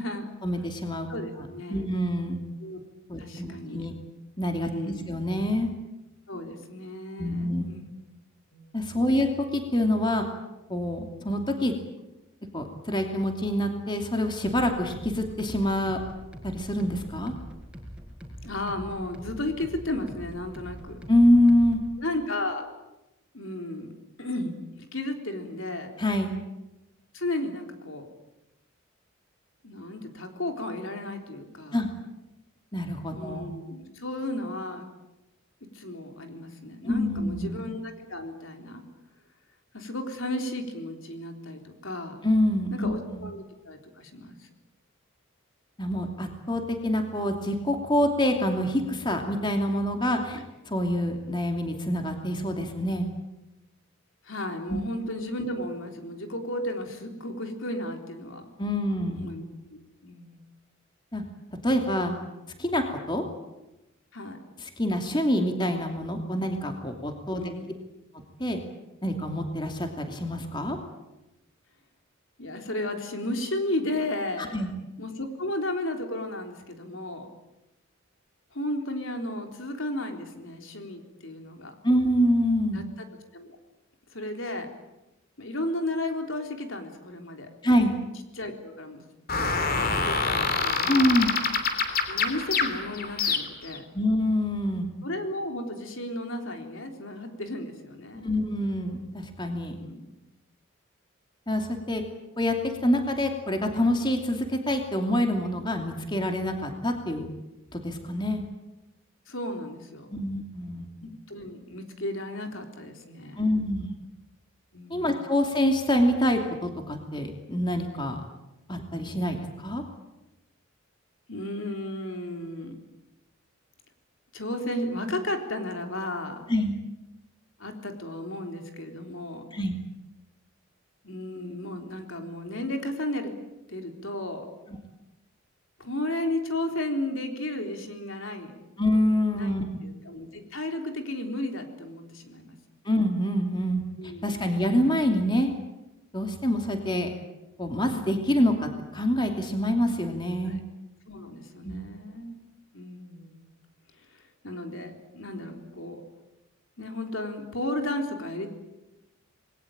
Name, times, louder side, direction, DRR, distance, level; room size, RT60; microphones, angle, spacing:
voice 1, 0.4-1.1 1.7-2.4 3.1-3.9 4.4-5.7 7.2-7.7 8.7-10.2 10.7-11.7 12.5-16.0 16.4-17.3 21.1-21.8 26.0-26.3 31.7-31.9 32.7-33.5 36.8-37.6 42.2-43.2 45.8-50.4 50.7-53.1 54.7-54.8 58.6-59.3 61.1-61.2 61.6-62.2 62.6-63.2 64.6-67.4 68.4-68.6 69.0-70.8 74.4-74.7 81.8-82.8 87.6-87.9 90.9-91.3 93.9-94.9 98.2-99.8 101.5-102.0 102.4-102.6 102.8-107.3 107.7-108.4 110.1-110.9 113.4-113.9 114.9-118.2 118.7-119.8 126.5-126.7 129.5-129.8 138.8-139.7 142.8-143.8 144.2-145.5 146.1-147.1 147.6-150.6 151.6-151.9, left 1 dB, 20° left, 4 dB, 2.7 m, -26 dB
voice 2, 1.1-1.9 2.6-2.8 3.2-3.9 4.7-5.1 6.3-7.9 8.5-8.7 18.4-21.0 22.0-22.7 23.3-23.9 24.2-24.5 24.8-25.9 27.1-28.1 29.6-31.8 33.1-34.9 35.7-38.8 39.7-42.2 42.7-44.5 50.3-50.4 54.2-58.4 59.1-60.4 64.1-64.4 67.4-67.8 72.4-74.6 75.0-77.3 78.5-81.8 82.7-82.8 83.3-83.6 84.1-84.7 85.4-87.5 88.3-89.0 89.3-91.1 92.1-93.8 95.0-98.3 99.8-100.1 109.3-110.1 111.0-113.6 114.7-115.2 121.3-122.8 124.3-126.4 127.6-129.4 131.0-133.3 133.7-134.4 135.8-138.5 139.3-139.6 139.8-142.6 144.0-144.3 150.4-150.6 151.1-152.4 152.7-153.5 154.0-156.0 156.8-158.5, left 1 dB, 75° left, 5 dB, 3.8 m, -34 dB
sound 1, 14.5-22.0, equal, 5° right, 4.8 m, -43 dB
sound 2, 89.3-93.8, left 4 dB, 45° left, 3.2 m, -26 dB
28.0 x 21.0 x 8.8 m, 0.95 s
head